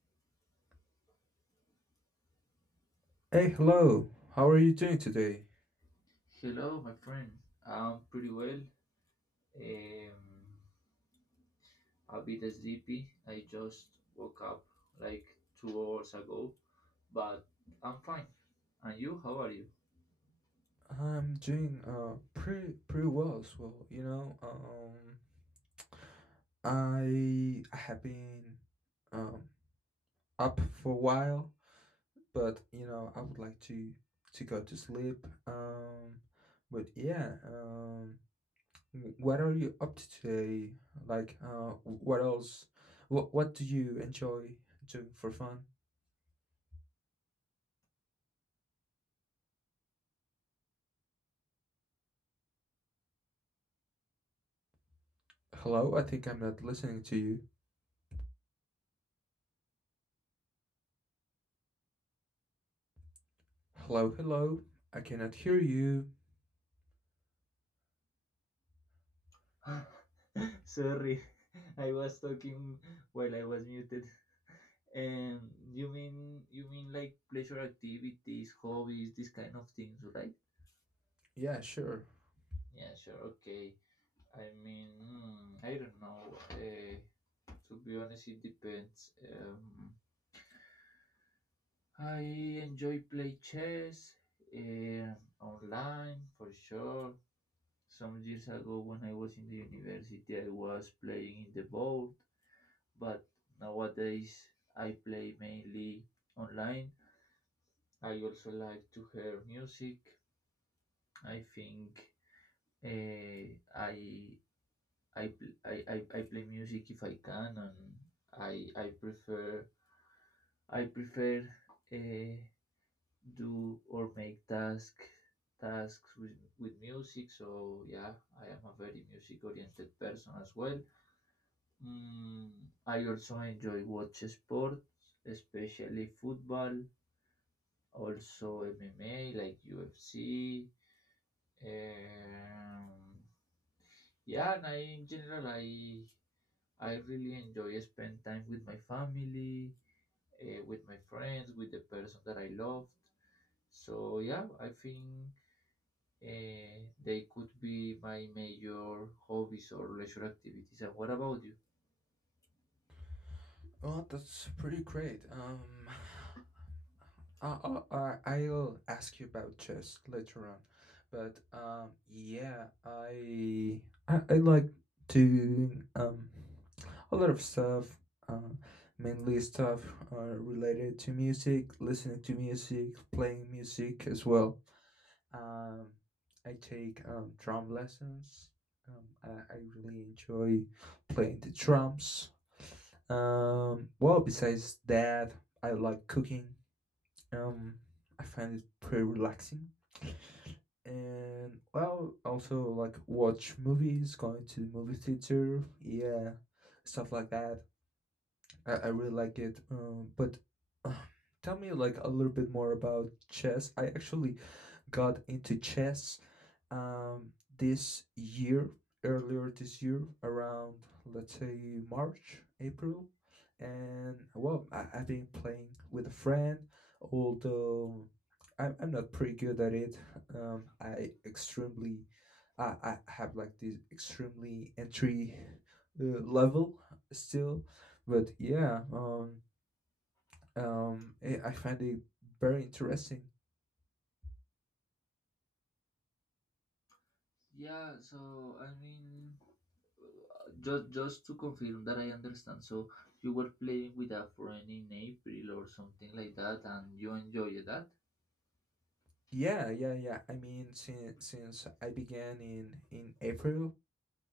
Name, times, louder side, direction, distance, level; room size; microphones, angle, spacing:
voice 1, 3.3-5.4 20.9-25.2 25.9-26.2 26.6-28.5 29.1-29.4 30.4-31.4 32.3-33.9 34.3-35.1 35.5-36.2 36.7-38.2 38.9-39.7 40.0-42.6 43.1-44.5 44.9-45.6 55.5-57.4 63.8-64.6 64.9-66.1 81.4-82.0 163.8-166.3 167.4-170.6 171.1-173.8 174.1-174.6 175.1-176.5 176.8-177.9 178.3-184.5 185.3-185.9 186.4-188.4 188.9-192.3 192.6-192.8 193.1-195.3 195.6-196.5 197.3-197.8 198.2-199.7 200.0-200.5 200.8-206.4 206.9-207.5 208.7-210.3 210.8-211.1 211.4-217.3 217.6-218.7 219.0-220.8 221.0-223.0 223.6-226.6 227.1-228.1 228.6-231.1 231.3-232.0 232.6-235.6 235.9-236.7 237.1-239.4 240.6-242.0 242.2-243.3 259.3-263.7, equal, 5° right, 1.1 m, -35 dB
voice 2, 6.3-8.7 9.5-10.6 11.6-11.8 12.1-13.9 14.2-14.6 15.0-15.2 15.6-16.5 17.1-17.4 17.7-18.3 18.8-19.7 69.6-70.0 70.3-74.2 74.5-80.3 82.7-83.7 84.3-87.0 87.5-89.9 90.3-91.0 91.9-94.1 94.5-97.2 97.9-102.1 102.5-102.7 103.0-103.2 103.6-106.0 106.4-107.1 108.0-110.1 111.2-112.5 112.8-114.4 115.1-118.1 118.3-119.6 120.1-120.3 120.7-121.6 121.9-122.5 123.2-125.2 125.6-130.9 131.8-134.8 135.2-136.9 137.9-140.7 141.6-143.2 143.8-146.1 146.8-149.7 150.4-152.8 153.7-155.3 156.2-161.5 247.5-249.4 250.0-257.9, equal, 15° left, 0.7 m, -43 dB
4.5 x 2.0 x 2.9 m
head